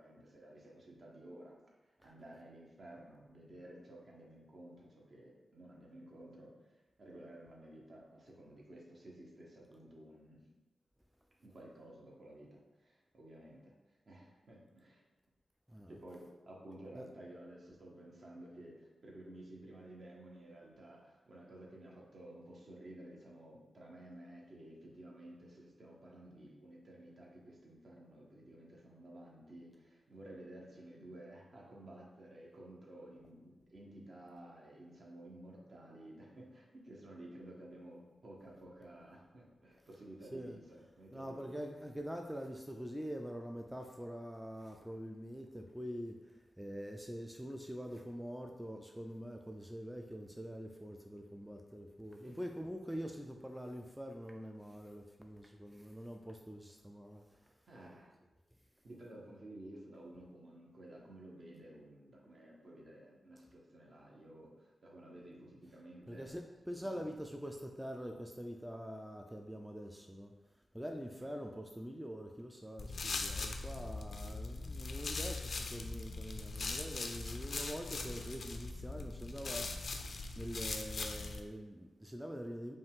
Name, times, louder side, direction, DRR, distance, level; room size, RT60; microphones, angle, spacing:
voice 1, 0.0-1.6 1.8-10.4 11.4-15.0 15.9-40.6 41.0-41.6 52.2-52.4 57.7-58.1 58.8-66.3, right 1 dB, 55° right, -3 dB, 1.0 m, -54 dB
voice 2, 41.1-57.6 66.1-70.3 70.7-80.0 80.3-82.8, equal, 5° right, 2 dB, 0.3 m, -45 dB
sound 1, 72.8-81.4, left 3 dB, 65° left, 0.4 m, -41 dB
5.2 x 2.4 x 3.5 m, 1.1 s
wide cardioid pair, 85°, 0 cm